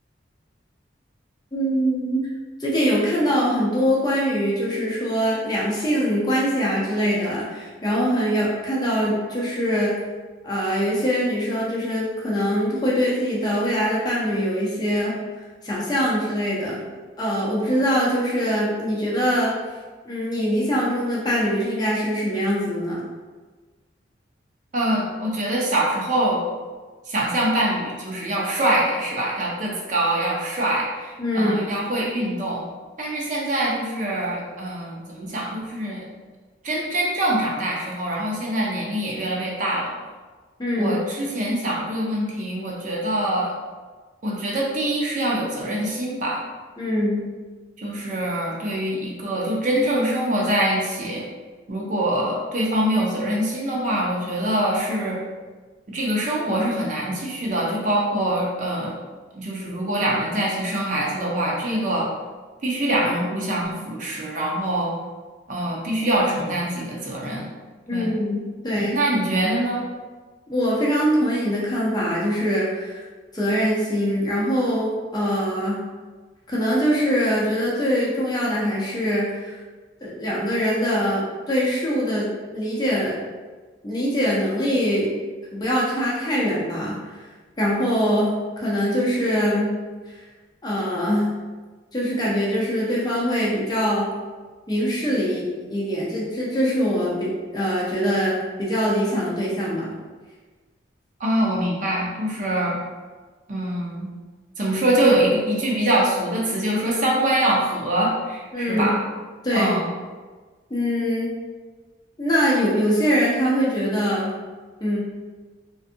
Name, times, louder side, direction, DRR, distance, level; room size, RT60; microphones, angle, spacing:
voice 1, 1.5-2.2 2.6-10.0 10.4-15.1 15.6-16.8 17.2-19.5 20.0-23.0 31.2-31.6 40.6-41.0 46.8-47.2 67.9-69.0 70.5-73.0 73.3-75.8 76.5-79.5 80.0-83.1 83.8-85.1 85.5-87.0 87.6-89.8 90.1-90.2 90.6-91.3 91.9-94.1 94.7-99.9 108.5-108.9 109.4-109.7 110.7-111.3 112.2-114.3 114.8-115.0, equal, 20° left, -5 dB, 0.5 m, -23 dB
voice 2, 24.7-26.4 27.1-32.6 33.0-36.0 36.6-39.9 40.8-43.5 44.2-46.4 47.8-51.2 51.7-55.2 55.9-58.9 59.3-62.1 62.6-64.9 65.5-67.5 67.9-68.1 68.8-69.8 101.2-102.8 103.5-104.1 104.6-109.0 109.5-109.9, right 1 dB, 40° right, -4 dB, 0.5 m, -24 dB
2.6 x 2.4 x 2.5 m, 1.4 s
head